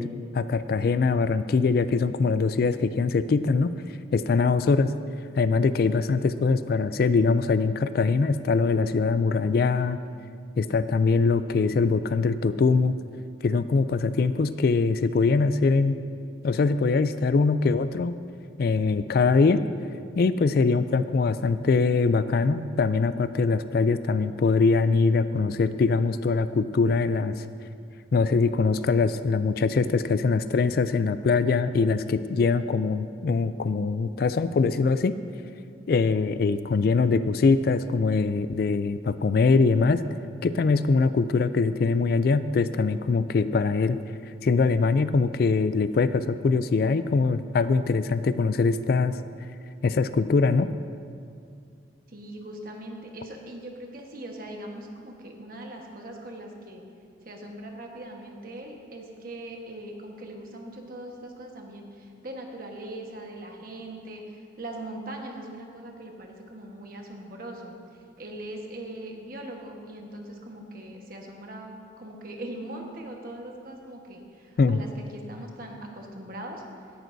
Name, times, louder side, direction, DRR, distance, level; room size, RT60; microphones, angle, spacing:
voice 1, 0.0-3.7 4.1-4.9 5.4-10.0 10.6-12.9 13.4-16.0 16.4-18.2 18.6-19.6 20.2-27.3 28.1-35.2 35.9-40.0 40.4-44.0 44.4-49.1 49.8-50.7 74.6-74.8, left 4 dB, 55° left, 13 dB, 0.3 m, -23 dB
voice 2, 52.1-56.8 57.2-76.6, right 1 dB, 50° right, 1 dB, 1.3 m, -40 dB
17.0 x 11.0 x 2.7 m, 2.3 s
head